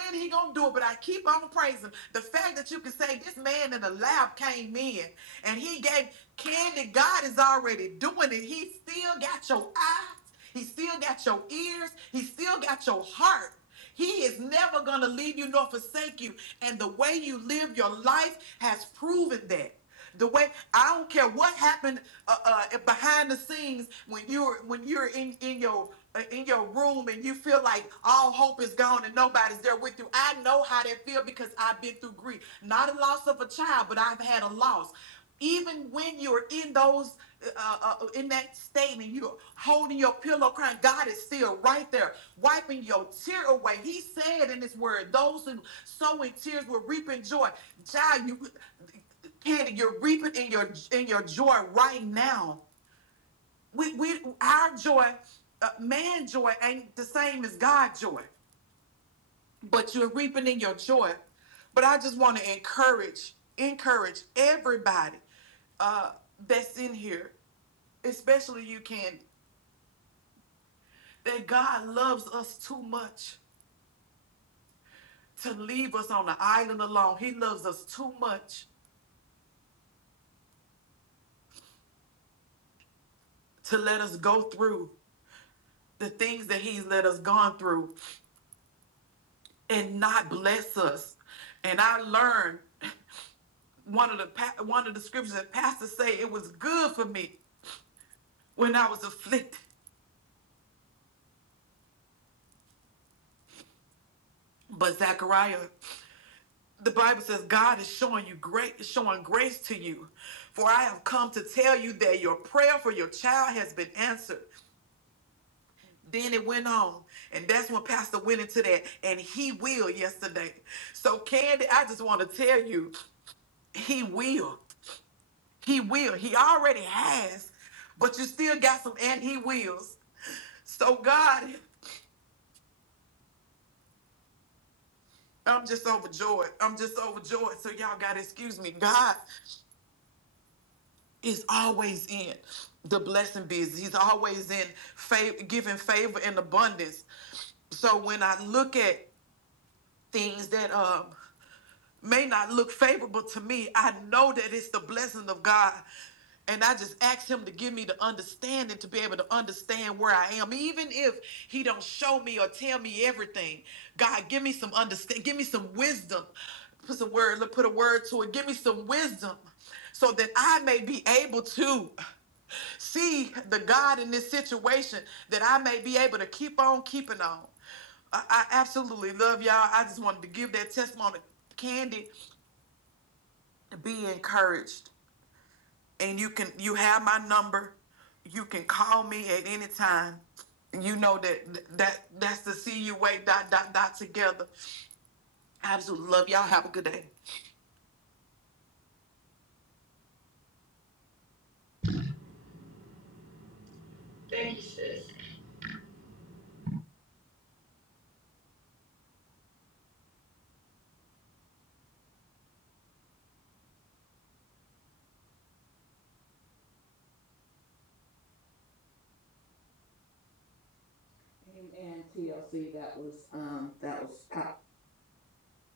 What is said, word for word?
he gonna do it, but I keep on praising him. The fact that you can say this man in the lab came in and he gave candy, God is already doing it. He still got your eyes. He still got your ears. He still got your heart. He is never gonna leave you nor forsake you. And the way you live your life has proven that. The way, I don't care what happened uh, uh, behind the scenes when you're when you're in in your uh, in your room and you feel like all hope is gone and nobody's there with you. I know how that feels because I've been through grief. Not a loss of a child, but I've had a loss. Even when you're in those uh, uh, in that state and you're holding your pillow crying, God is still right there, wiping your tear away. He said in his word, those who sow in tears will reap in joy. Child, you. Candy, you're reaping in your in your joy right now. We we our joy, uh, man joy ain't the same as God joy. But you're reaping in your joy. But I just want to encourage encourage everybody uh, that's in here, especially you, Candy, that God loves us too much to leave us on the island alone. He loves us too much to let us go through the things that he's let us gone through and not bless us. And I learned one of the one of the scriptures that Pastor say, it was good for me when I was afflicted. But Zechariah, the Bible says God is showing you great, showing grace to you. For I have come to tell you that your prayer for your child has been answered. Then it went on. And that's when Pastor went into that. And he will yesterday. So Candy, I just want to tell you, he will. He will. He already has. But you still got some and he wills. So God, I'm just overjoyed. I'm just overjoyed. So y'all got to excuse me. God is always in the blessing business. He's always in favor, giving favor and abundance. So when I look at things that um, may not look favorable to me, I know that it's the blessing of God. And I just ask him to give me the understanding to be able to understand where I am. Even if he don't show me or tell me everything, God, give me some understand, give me some wisdom. Put some word, put a word to it. Give me some wisdom so that I may be able to see the God in this situation, that I may be able to keep on keeping on. I, I absolutely love y'all. I just wanted to give that testimony. Candy, be encouraged. And you can, you have my number. You can call me at any time. You know that that that's the see you wait dot dot dot together. I absolutely love y'all. Have a good day. Thank you, sis. And T L C, that was um that was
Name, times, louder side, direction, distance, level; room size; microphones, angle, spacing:
voice 1, 0.0-6.1 6.4-10.2 10.5-13.5 13.8-19.7 20.0-22.0 22.3-37.1 37.4-48.5 49.4-52.6 53.7-55.2 55.6-58.3 59.6-61.2 61.8-63.3 63.6-65.2 65.8-67.3 68.0-69.2 71.2-73.4 75.4-78.6 83.6-84.9 86.0-88.2 89.7-93.3 93.9-97.3 97.6-97.8 98.6-99.4 103.5-103.6 104.7-106.1 106.8-114.4 116.1-123.0 123.7-124.6 124.9-125.0 125.7-127.4 127.7-129.9 130.2-132.0 135.5-139.6 141.2-149.0 150.1-151.3 152.0-156.1 156.5-169.4 169.7-172.1 172.5-181.2 181.6-182.3 183.7-184.8 186.0-187.7 188.3-190.2 190.7-194.9 195.6-197.4, right 6 dB, 80° right, 0.8 m, -28 dB
voice 2, 201.8-206.7, right 1 dB, 40° right, 5.5 m, -39 dB
voice 3, 221.4-224.4, equal, 35° left, 4.3 m, -40 dB
17.0 x 15.0 x 2.4 m
head